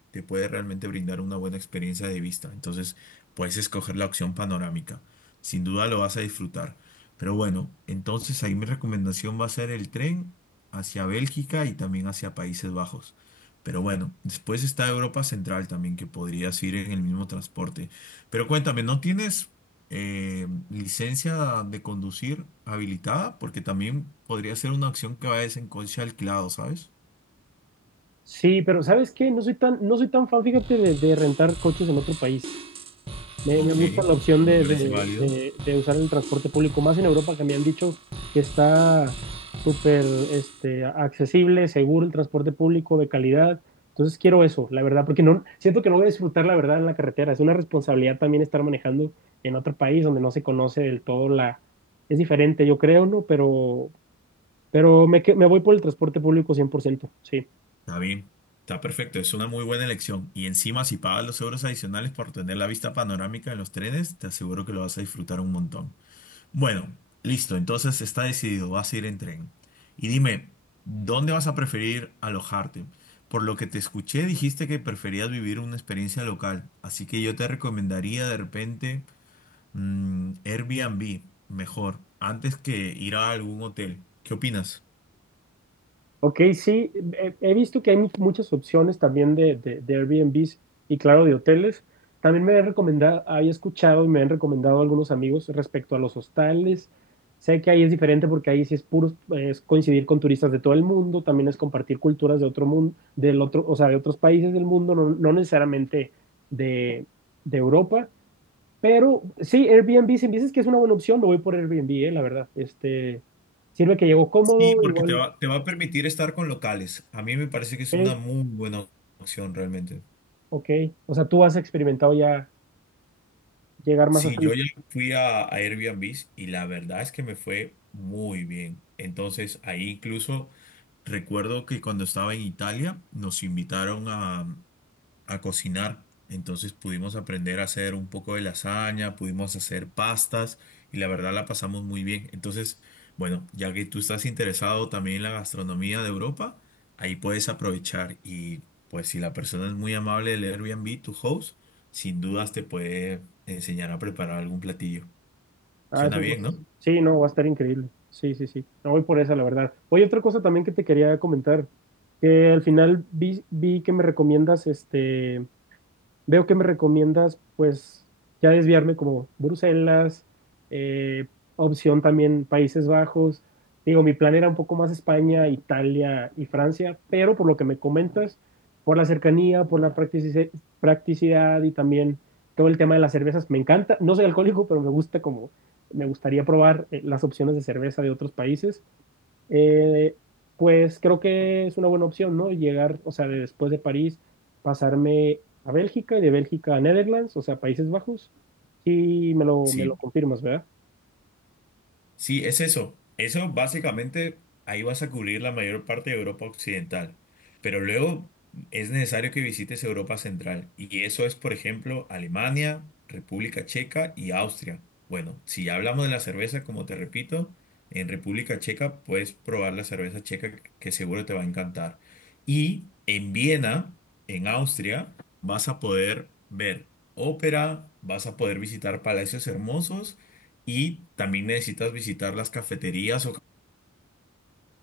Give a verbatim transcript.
te puede realmente brindar una buena experiencia de vista. Entonces, puedes escoger la opción panorámica. Sin duda lo vas a disfrutar. Pero bueno, entonces ahí mi recomendación va a ser el tren hacia Bélgica y también hacia Países Bajos. Pero bueno, después está Europa Central también, que podrías ir en el mismo transporte. Pero cuéntame, ¿no tienes eh, licencia de conducir habilitada? Porque también podría ser una opción que vayas en coche alquilado, ¿sabes? Sí, pero ¿sabes qué? No soy tan, no soy tan fan, fíjate, de, de rentar coches en otro país. Me, me Ok, gusta la opción me de, parece de- válido. de- de usar el transporte público, más en Europa, que me han dicho que está súper este, accesible, seguro el transporte público, de calidad. Entonces quiero eso, la verdad, porque no, siento que no voy a disfrutar la verdad en la carretera. Es una responsabilidad también estar manejando en otro país donde no se conoce del todo la... Es diferente, yo creo, ¿no? Pero, pero me, que- me voy por el transporte público cien por ciento, sí. Está bien, está perfecto, es una muy buena elección. Y encima, si pagas los euros adicionales por tener la vista panorámica en los trenes, te aseguro que lo vas a disfrutar un montón. Bueno, listo, entonces está decidido, vas a ir en tren. Y dime, ¿dónde vas a preferir alojarte? Por lo que te escuché, dijiste que preferías vivir una experiencia local, así que yo te recomendaría de repente mm, Airbnb, mejor, antes que ir a algún hotel. ¿Qué opinas? Ok, sí, he, he visto que hay mu- muchas opciones también de, de, de Airbnbs y claro, de hoteles. También me han recomendado, había escuchado y me han recomendado algunos amigos respecto a los hostales. Sé que ahí es diferente porque ahí sí es puro, es coincidir con turistas de todo el mundo, también es compartir culturas de otro mundo, del otro, o sea, de otros países del mundo, no, no necesariamente de, de Europa. Pero sí, Airbnb, si me dices que es una buena opción, me voy por Airbnb, eh, la verdad. Este, sirve que llego Sí, cómodo, porque te igual. va, te va a permitir estar con locales. A mí me parece que es una Ok. muy buena opción realmente. Ok, o sea, tú has experimentado ya llegar más a Sí, yo ya fui a, a Airbnb y la verdad es que me fue muy bien. Entonces, ahí incluso recuerdo que cuando estaba en Italia nos invitaron a, a cocinar. Entonces pudimos aprender a hacer un poco de lasaña, pudimos hacer pastas y la verdad la pasamos muy bien. Entonces, bueno, ya que tú estás interesado también en la gastronomía de Europa, ahí puedes aprovechar y pues si la persona es muy amable del Airbnb, tu host, sin dudas te puede enseñar a preparar algún platillo. Ah, Suena eso, bien, ¿no? sí, no, va a estar increíble. Sí, sí, sí. No voy por esa, la verdad. Oye, otra cosa también que te quería comentar, que al final vi, vi que me recomiendas, este, veo que me recomiendas, pues, ya desviarme como Bruselas, eh, opción también Países Bajos. Digo, mi plan era un poco más España, Italia y Francia, pero por lo que me comentas, por la cercanía, por la practici- practicidad y también todo el tema de las cervezas, me encanta. No soy alcohólico, pero me gusta como, me gustaría probar eh, las opciones de cerveza de otros países. Eh, pues creo que es una buena opción, ¿no? Llegar, o sea, de después de París, pasarme a Bélgica y de Bélgica a Netherlands, o sea, Países Bajos. Sí, me lo, me lo Sí. confirmas, ¿verdad? Sí, es eso. Eso básicamente ahí vas a cubrir la mayor parte de Europa Occidental. Pero luego es necesario que visites Europa Central. Y eso es, por ejemplo, Alemania, República Checa y Austria. Bueno, si ya hablamos de la cerveza, como te repito, en República Checa puedes probar la cerveza checa que seguro te va a encantar. Y en Viena, en Austria, vas a poder ver ópera, vas a poder visitar palacios hermosos y también necesitas visitar las cafeterías o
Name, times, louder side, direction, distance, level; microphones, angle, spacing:
voice 1, 0.1-5.0 5.4-10.3 10.7-13.1 13.6-19.5 19.9-26.9 33.5-34.1 34.4-35.4 57.9-58.3 58.7-67.0 67.2-69.5 70.0-70.5 70.9-79.1 79.7-81.2 81.5-84.8 114.6-118.9 119.2-120.0 124.1-130.8 131.1-134.6 135.3-136.0 136.3-146.6 147.0-148.6 148.9-151.5 151.9-155.1 155.9-156.6 199.7-200.0 202.2-204.4 204.7-207.1 207.6-208.3 208.5-214.8 215.1-217.5 217.9-223.9 224.3-225.1 225.4-226.8 227.2-230.2 230.7-233.4, left 3 dB, 40° left, 1.3 m, -29 dB
voice 2, 28.3-32.4 33.4-38.0 38.3-39.1 39.7-43.6 44.0-49.1 49.4-51.6 52.1-53.9 54.7-57.0 57.3-57.4 86.2-90.5 90.9-91.8 92.2-96.8 97.5-106.1 106.5-107.0 107.5-108.1 108.8-113.2 113.8-115.2 117.9-118.1 120.5-122.4 123.9-124.5 155.9-156.3 156.9-157.9 158.2-158.5 158.8-161.7 162.2-165.5 166.3-167.8 168.4-170.1 170.7-171.3 171.6-173.4 173.9-178.3 178.9-180.5 180.8-182.2 182.6-185.5 185.9-188.7 189.5-190.1 190.6-194.1 194.6-195.4 195.7-198.2 198.9-200.6, right 3 dB, 45° right, 0.9 m, -20 dB
sound 1, 30.5-40.6, right 3 dB, 25° right, 1.7 m, -37 dB
head